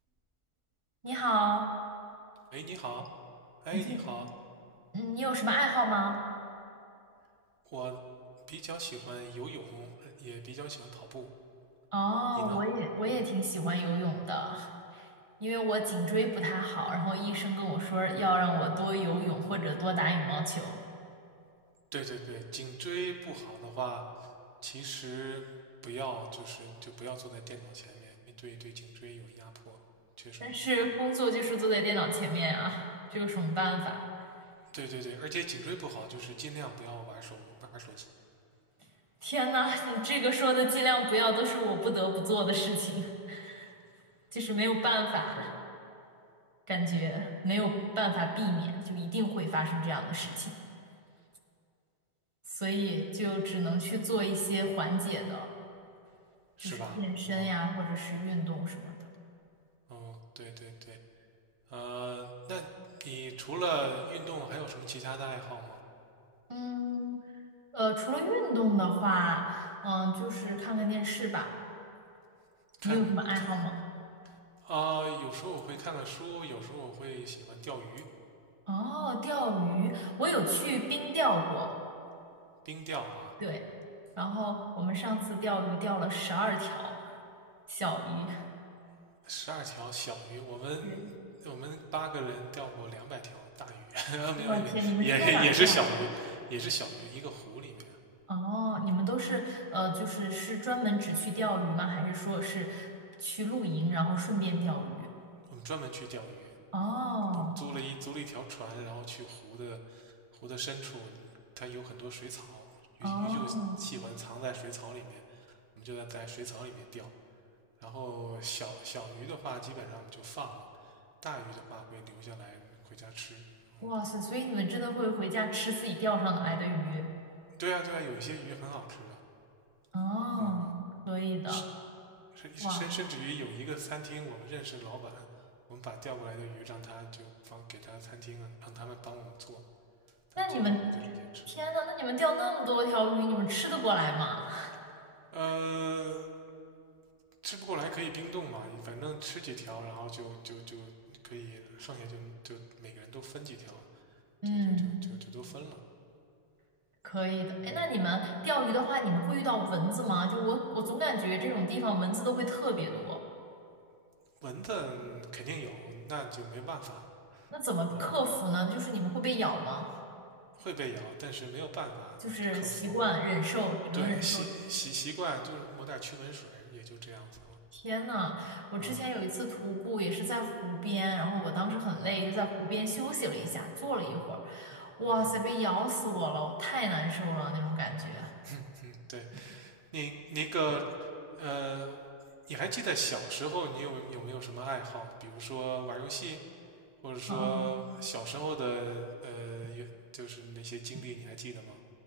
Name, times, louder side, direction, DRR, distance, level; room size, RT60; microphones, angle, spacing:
voice 1, 1.0-1.6 3.7-4.0 4.9-6.2 11.9-15.1 15.4-20.8 30.4-34.0 39.2-43.7 44.3-45.6 46.7-50.6 52.5-55.6 56.6-59.0 66.5-67.2 67.7-71.5 72.8-73.7 78.7-81.7 83.4-83.6 84.2-87.2 87.7-88.5 90.8-91.1 94.4-95.7 98.3-102.9 103.2-105.1 106.7-107.6 113.0-113.8 123.8-127.1 129.9-130.7 131.1-131.6 132.6-132.9 140.4-140.8 141.5-144.7 154.4-154.9 157.0-163.2 167.5-169.9 172.2-174.5 177.7-188.3 197.3-197.7, right 1 dB, 30° right, 3 dB, 0.9 m, -31 dB
voice 2, 2.5-3.1 3.6-4.3 7.7-8.0 8.5-11.3 12.4-12.6 21.9-24.3 24.6-25.5 25.8-29.8 30.2-30.6 34.7-38.1 56.6-57.0 57.3-57.6 59.9-61.0 61.7-62.7 63.0-65.8 72.8-73.6 74.2-74.3 74.6-78.0 82.6-83.3 89.2-91.0 91.4-98.0 105.5-106.6 107.3-111.3 111.6-115.5 115.8-117.1 117.8-120.7 121.2-123.4 123.7-123.9 127.6-129.2 130.4-130.7 131.5-131.6 132.3-135.3 135.7-139.6 140.4-141.6 145.3-146.3 147.4-153.8 154.6-154.9 155.3-155.8 157.7-157.8 164.4-167.1 167.3-167.5 167.9-168.2 170.5-173.0 173.9-177.6 178.8-179.1 188.4-191.1 191.4-192.0 192.5-196.4 197.0-201.8, right 4 dB, 65° right, 5 dB, 1.1 m, -38 dB
20.5 x 9.3 x 3.0 m, 2.6 s
omnidirectional pair, 1.2 m